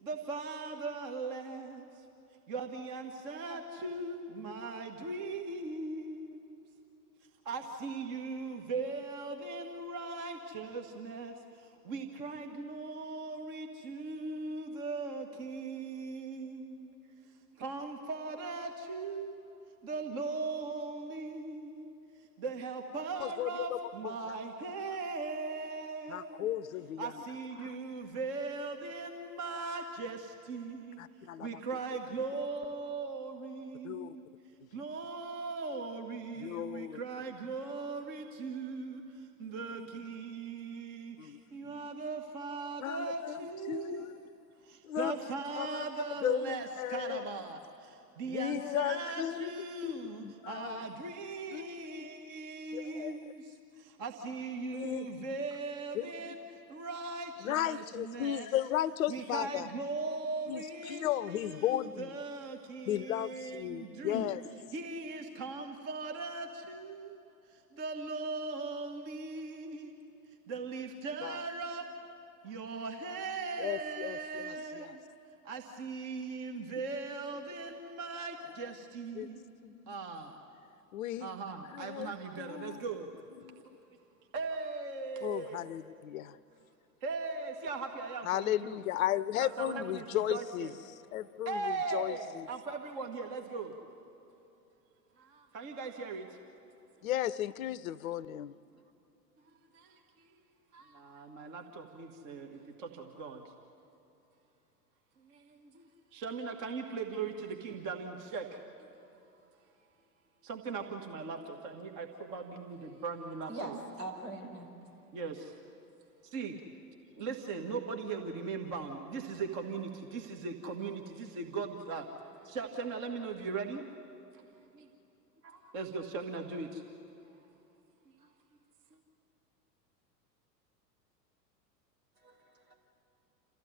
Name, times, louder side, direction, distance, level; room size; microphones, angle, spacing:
voice 1, 0.0-2.0 2.5-6.6 7.5-16.9 17.6-19.4 19.8-21.9 22.4-26.5 27.0-31.0 31.3-34.3 34.7-44.3 44.6-58.5 59.1-64.3 64.7-67.2 67.5-69.9 70.5-71.9 72.4-75.0 75.4-79.4 79.9-80.3 81.2-83.1 84.3-85.7 87.0-88.8 89.4-90.7 91.5-93.7 95.2-96.4 99.5-100.3 100.7-103.4 105.2-108.9 110.4-113.7 115.1-115.5 116.2-116.6 117.1-123.8 124.3-124.4 124.7-124.9 125.4-126.8 128.2-128.3, right 4 dB, 40° right, 1.8 m, -39 dB
voice 2, 23.2-23.7 26.1-27.1 27.6-27.7 31.0-31.6 33.8-34.2 36.4-37.0 39.8-39.9 41.2-41.8 42.8-43.4 43.7-44.2 44.8-45.1 45.6-45.9 46.2-47.3 48.3-49.5 49.8-50.9 51.5-51.7 52.0-52.1 52.7-53.2 54.7-55.1 55.9-56.1 57.4-59.7 60.5-62.1 62.9-64.4 71.2-71.4 73.6-74.9 78.3-78.7 79.2-79.3 79.6-79.9 80.9-81.3 81.7-82.8 83.4-83.6 85.2-86.4 88.2-90.7 91.1-92.5 97.0-98.5, left 12 dB, 55° left, 0.7 m, -35 dB
voice 3, 113.5-114.7 132.1-132.7, right 2 dB, 70° right, 5.8 m, -43 dB
28.0 x 15.0 x 9.4 m
figure-of-eight pair, 95°, 49 cm